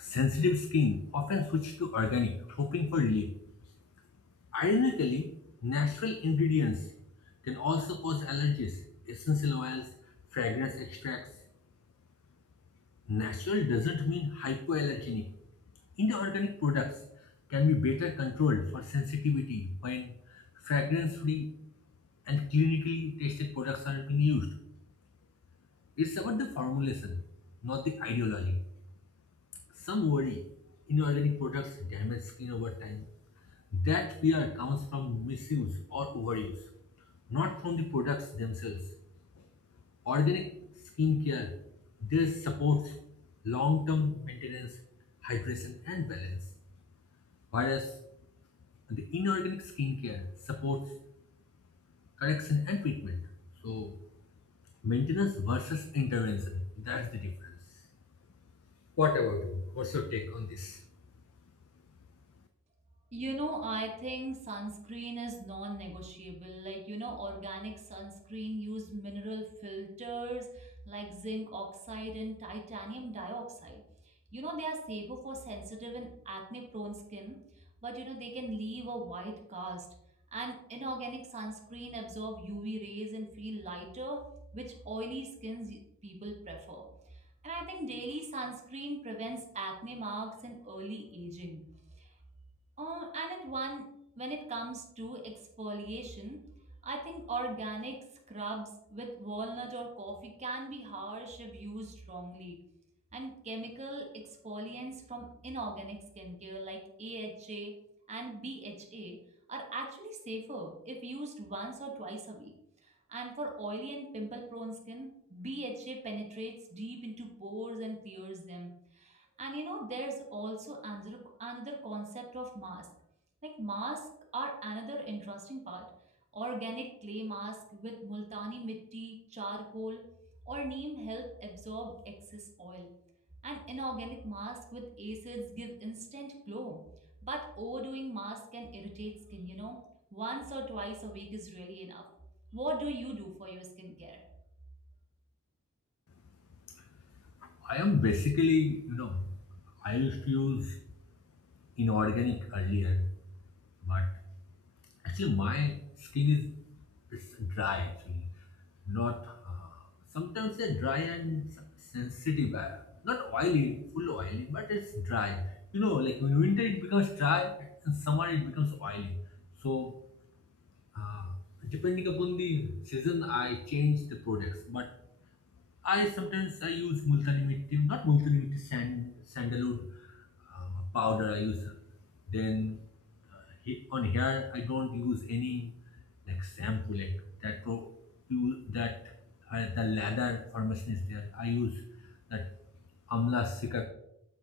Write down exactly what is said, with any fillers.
Sensitive skin often switch to organic, hoping for relief. Ironically, natural ingredients can also cause allergies. Essential oils, fragrance extracts. Natural doesn't mean hypoallergenic. Inorganic products can be better controlled for sensitivity when fragrance free and clinically tested products are being used. It's about the formulation, not the ideology. Some worry inorganic products damage skin over time. That fear comes from misuse or overuse, not from the products themselves. Organic skincare this supports long-term maintenance, hydration, and balance, whereas the inorganic skincare supports correction and treatment. So, maintenance versus intervention, that's the difference. What about you? What's your take on this? You know, I think sunscreen is non-negotiable. Like, you know, organic sunscreen use mineral filters like zinc oxide and titanium dioxide. You know, they are safer for sensitive and acne-prone skin, but you know, they can leave a white cast. And inorganic sunscreen absorb U V rays and feel lighter, which oily skins people prefer. And I think daily sunscreen prevents acne marks and early aging. Uh, and it one when it comes to exfoliation, I think organic scrubs with walnut or coffee can be harsh if used wrongly. And chemical exfoliants from inorganic skincare like A H A and B H A are actually safer if used once or twice a week. And for oily and pimple prone skin, B H A penetrates deep into pores and clears them. And you know, there's also another another concept of mask. Like masks are another interesting part. Organic clay mask with multani mitti, charcoal, or neem help absorb excess oil. And inorganic mask with acids give instant glow. But overdoing mask can irritate skin, you know. Once or twice a week is really enough. What do you do for your skincare? I am basically, you know, I used to use inorganic earlier, but actually my skin is, is dry actually, not uh, sometimes they're dry and s- sensitive, uh, not oily, full oily, but it's dry. You know, like when winter it becomes dry, in summer it becomes oily. So uh, depending upon the season, I change the products, but I sometimes I use multani mitti, not multani mitti, sand, sandalwood uh, powder I use. Then uh, he, on hair I don't use any like shampoo like that. Pro, you that uh, the lather formation is there. I use that amla sikar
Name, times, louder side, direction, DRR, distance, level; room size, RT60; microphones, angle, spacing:
voice 1, 0.0-3.3 4.5-5.3 5.6-6.9 7.4-9.9 10.3-11.4 13.1-15.3 16.0-21.5 22.3-24.5 26.0-27.2 27.6-28.6 29.7-30.4 30.9-33.0 33.7-36.7 37.3-38.8 40.1-40.5 40.8-41.5 42.0-43.0 43.4-44.8 45.2-46.5 47.5-48.0 48.9-50.9 52.2-53.2 53.6-53.9 54.8-57.8 59.0-60.8 147.4-149.3 149.8-150.8 151.8-153.1 153.8-154.1 155.0-156.5 157.1-158.2 158.9-159.9 160.1-169.2 169.6-169.9 170.9-171.3 171.6-174.9 175.8-181.8 182.3-182.8 183.3-185.7 186.3-187.1 187.4-187.9 188.3-189.1 189.5-191.8 192.3-192.5 193.1-193.8, left 4 dB, 75° left, 8 dB, 0.5 m, -31 dB
voice 2, 63.1-77.4 77.8-79.9 80.3-84.2 84.5-86.8 87.4-91.6 92.0-92.1 92.8-93.8 94.2-96.4 96.8-98.0 98.3-102.6 103.1-104.1 104.4-107.7 108.1-109.2 109.5-112.5 113.1-118.7 119.0-122.9 123.4-124.1 124.3-125.8 126.3-130.0 130.5-132.9 133.4-136.8 137.2-139.8 140.1-142.0 142.5-144.2, right 1 dB, 30° right, 1 dB, 1.3 m, -40 dB
7.7 x 6.7 x 2.9 m, 0.79 s
head